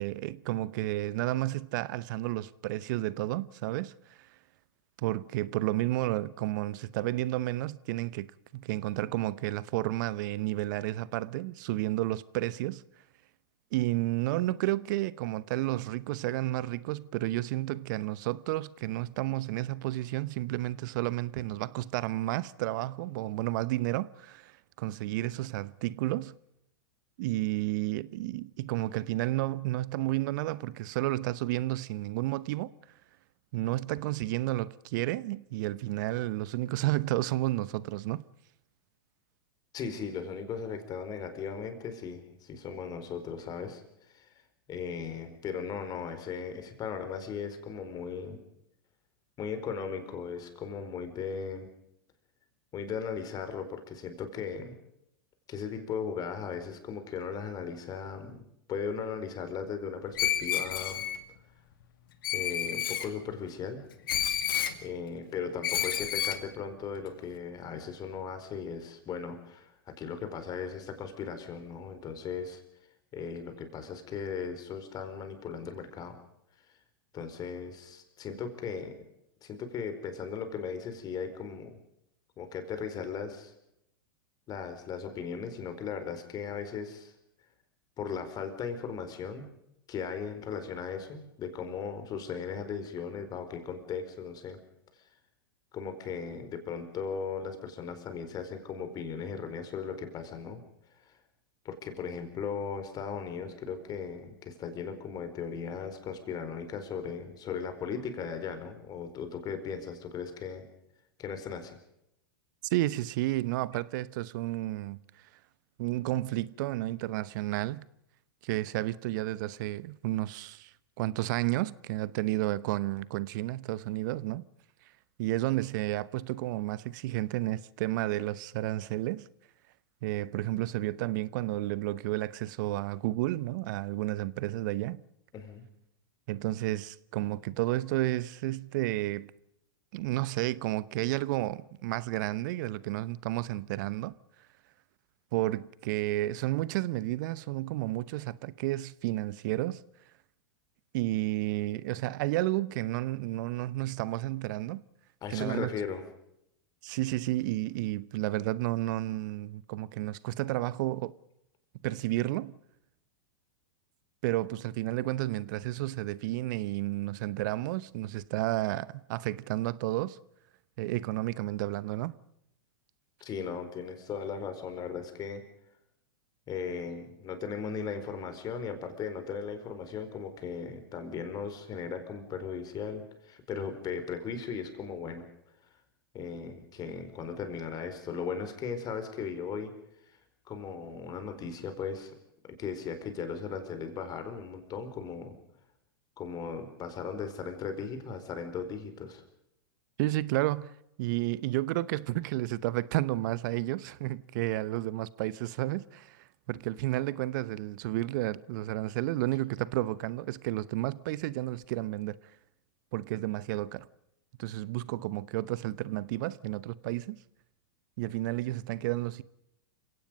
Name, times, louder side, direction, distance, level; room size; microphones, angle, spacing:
voice 1, 0.0-4.3 5.0-8.3 8.5-12.8 13.7-26.4 27.2-32.7 33.5-38.2 112.7-115.0 115.8-117.8 118.4-124.4 125.2-129.3 130.0-135.0 136.3-139.3 139.9-144.1 145.3-149.8 150.9-154.8 155.3-155.7 156.8-161.1 161.8-162.6 164.2-170.2 170.8-172.2 200.0-212.2 212.9-213.9 214.4-217.2 218.0-219.2, right 17 dB, 55° right, 0.9 m, -31 dB
voice 2, 39.7-43.8 44.1-44.3 44.7-48.4 49.4-51.7 52.7-54.8 55.5-58.4 58.7-61.0 62.3-63.8 64.8-72.6 73.1-76.2 77.1-79.0 79.4-81.8 82.4-83.5 84.5-87.1 88.0-89.5 89.9-94.6 95.7-100.6 101.1-101.2 101.6-110.6 111.2-111.8 135.3-135.6 155.2-156.0 173.2-175.4 176.5-185.3 186.1-189.7 190.4-192.1 192.6-195.3 196.2-199.2, left 6 dB, 30° left, 4.6 m, -37 dB
Screech, 60.2-61.2 62.2-63.1 64.1-64.8 65.6-66.4, left 10 dB, 65° left, 2.2 m, -30 dB
29.0 x 17.0 x 5.3 m
figure-of-eight pair, 100°, 12 cm